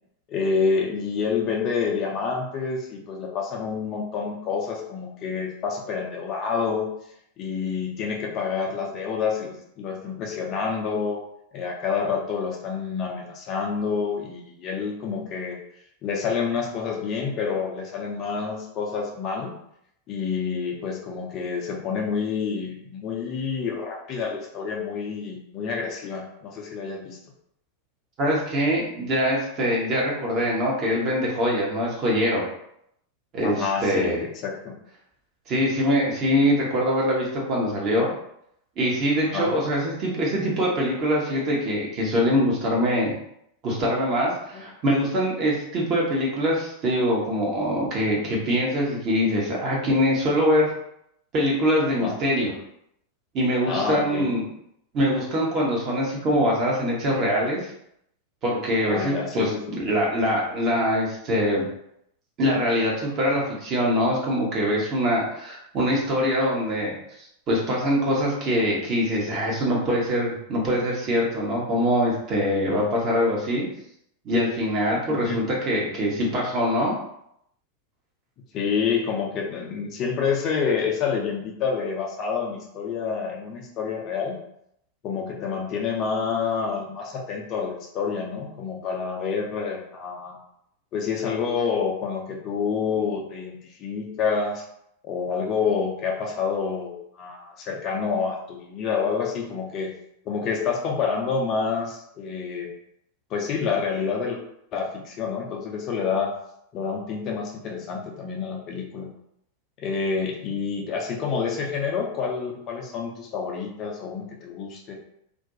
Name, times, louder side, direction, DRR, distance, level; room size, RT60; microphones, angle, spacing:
voice 1, 0.3-6.9 7.4-11.2 11.5-15.6 16.0-19.6 20.1-27.2 33.4-34.1 34.4-34.7 39.3-39.5 52.0-52.2 53.6-54.3 58.9-59.6 75.1-75.4 78.5-84.4 85.0-90.4 90.9-94.6 95.0-99.9 100.3-102.7 103.3-104.4 104.7-106.3 106.7-109.1 109.8-114.9, left 5 dB, 35° left, 0 dB, 0.5 m, -28 dB
voice 2, 28.2-32.4 33.3-34.2 35.5-38.1 38.8-43.1 43.6-50.7 51.3-52.5 53.3-54.4 54.9-57.7 58.4-61.7 62.4-73.7 74.2-76.9, equal, 35° right, -3 dB, 0.9 m, -23 dB
2.5 x 2.2 x 2.6 m, 0.74 s
figure-of-eight pair, 90°, 0 cm